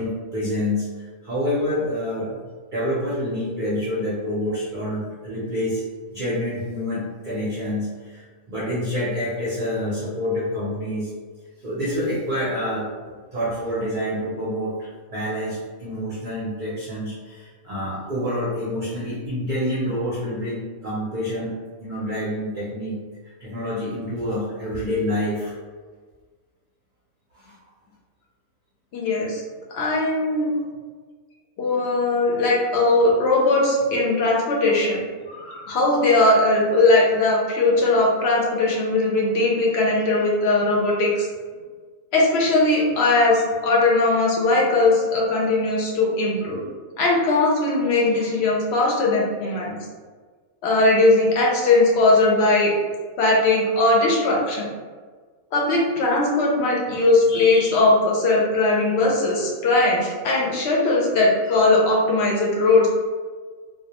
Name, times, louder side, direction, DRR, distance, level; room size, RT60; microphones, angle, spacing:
voice 1, 0.0-2.4 2.7-5.8 6.1-11.1 11.6-21.5 21.8-23.0 23.4-25.6 27.3-27.6, left 1 dB, 55° right, -8 dB, 0.5 m, -27 dB
voice 2, 28.9-29.4 29.7-30.5 31.6-41.3 42.1-46.6 47.0-49.8 50.6-52.7 53.2-54.7 55.5-62.9, left 2 dB, 65° left, -2 dB, 0.7 m, -19 dB
2.2 x 2.2 x 2.8 m, 1.5 s
omnidirectional pair, 1.4 m